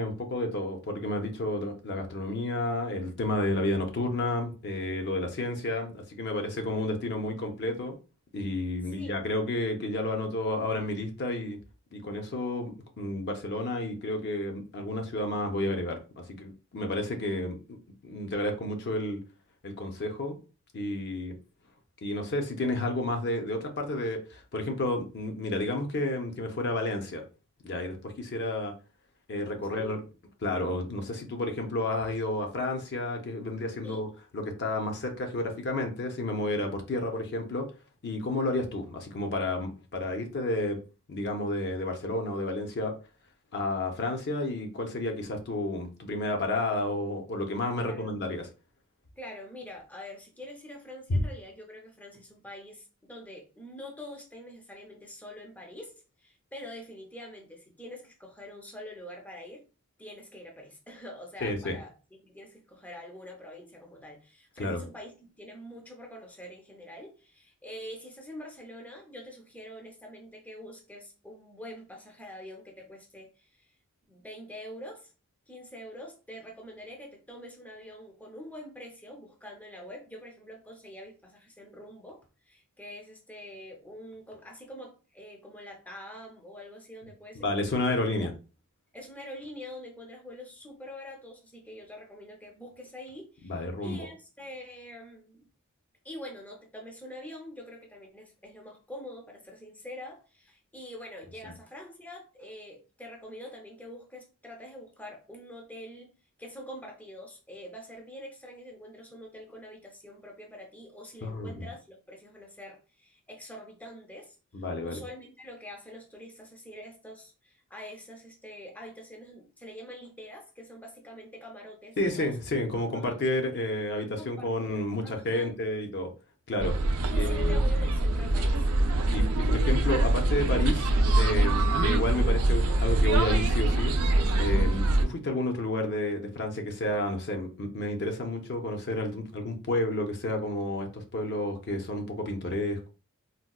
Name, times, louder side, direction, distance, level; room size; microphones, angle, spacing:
voice 1, 0.0-8.0 8.3-11.6 11.9-16.0 16.3-17.8 18.0-19.2 19.6-20.4 20.7-21.3 22.0-27.2 27.6-28.7 29.3-30.0 30.4-34.1 34.3-37.7 38.0-40.8 41.1-42.9 43.5-48.4 51.1-51.2 61.4-61.8 64.6-64.8 87.3-88.3 93.4-94.1 101.4-101.5 111.2-111.7 114.5-115.0 122.0-126.1 126.5-127.6 129.1-133.9 134.4-142.9, left 1 dB, 50° left, 0.6 m, -31 dB
voice 2, 29.7-30.0 33.8-34.1 47.8-48.2 49.2-55.9 56.2-59.6 60.0-73.8 74.1-75.1 75.5-88.3 88.9-95.5 96.0-122.4 122.7-123.3 124.2-125.5 127.1-128.7 129.2-129.5, left 1 dB, 5° left, 0.6 m, -45 dB
sound 1, 126.6-135.0, right 1 dB, 80° right, 0.4 m, -24 dB
4.0 x 2.2 x 2.3 m
head